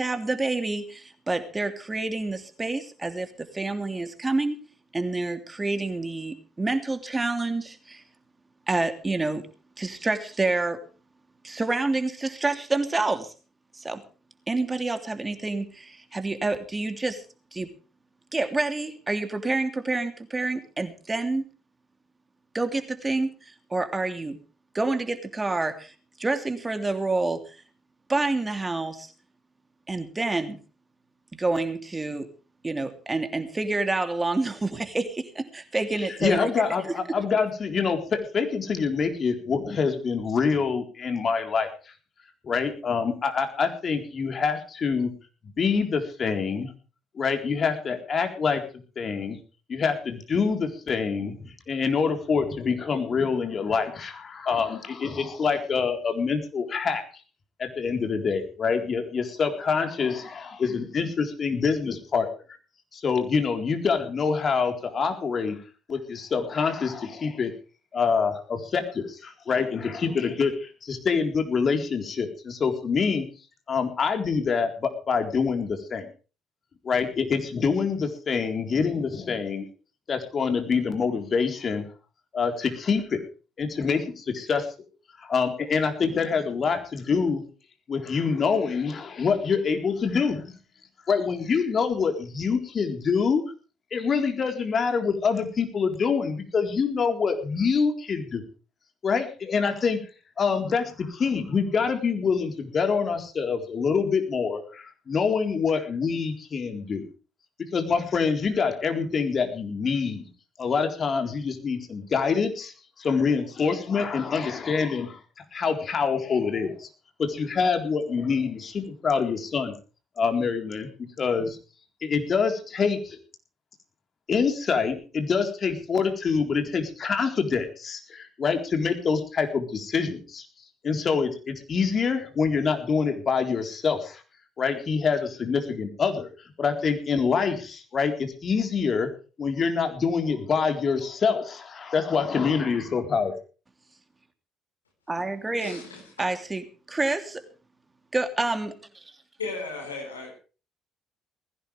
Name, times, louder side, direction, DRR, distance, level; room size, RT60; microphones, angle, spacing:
voice 1, 0.0-4.6 4.9-8.0 8.7-9.5 9.8-10.8 11.4-13.3 13.7-14.0 14.5-17.2 17.5-17.7 18.3-21.5 22.5-23.3 23.7-24.4 24.7-25.9 26.2-27.6 28.1-29.1 29.9-30.6 31.4-32.3 32.6-37.0 145.1-145.8 146.2-147.4 148.1-148.7, right 2 dB, 20° right, 8 dB, 3.0 m, -28 dB
voice 2, 36.2-41.7 42.4-45.1 45.6-46.7 47.1-48.6 49.0-49.4 49.7-57.0 57.6-62.3 62.9-65.6 65.9-67.5 67.9-73.3 73.7-76.1 76.8-79.7 80.1-81.9 82.3-83.2 83.6-84.7 85.2-87.4 87.9-90.6 91.1-93.4 93.9-98.4 99.0-100.0 100.4-107.1 107.7-110.3 110.6-115.2 115.5-116.9 117.2-119.7 120.2-121.6 122.0-123.2 124.3-130.5 130.8-134.2 134.6-136.3 136.6-139.1 139.4-143.3, left 5 dB, 45° left, 6 dB, 4.0 m, -26 dB
voice 3, 145.6-146.4 149.4-150.3, left 3 dB, 90° left, 2 dB, 4.4 m, -36 dB
20.0 x 16.5 x 3.4 m, 0.36 s
hypercardioid pair, 50°, 0 cm